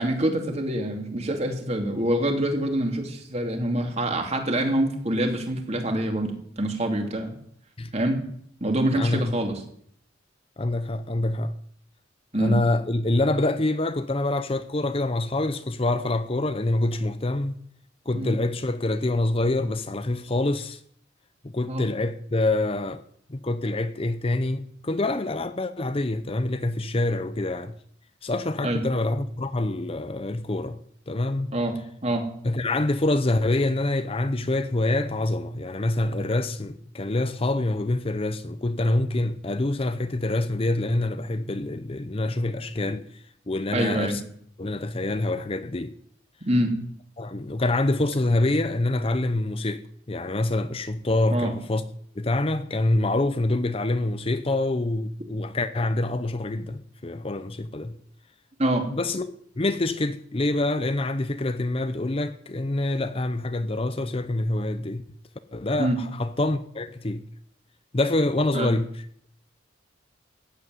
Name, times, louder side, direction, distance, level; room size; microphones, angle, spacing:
voice 1, 0.0-6.3 6.6-7.3 7.9-8.2 8.6-9.5 12.3-12.6 18.1-18.3 21.7-21.9 28.6-28.8 31.5-31.7 32.0-32.2 43.7-44.2 46.5-46.7 51.3-51.5 58.6-58.8 65.8-66.0 68.5-68.7, right 1 dB, 35° right, 2.6 m, -25 dB
voice 2, 8.9-9.4 10.6-11.5 12.4-17.6 18.1-20.8 21.4-23.0 23.3-27.8 28.2-30.8 31.1-31.5 32.4-44.2 44.6-45.9 47.2-51.8 52.2-58.0 58.9-59.3 59.6-65.0 65.5-67.3 67.9-69.0, left 2 dB, 30° left, 0.7 m, -26 dB
14.5 x 8.3 x 9.4 m
head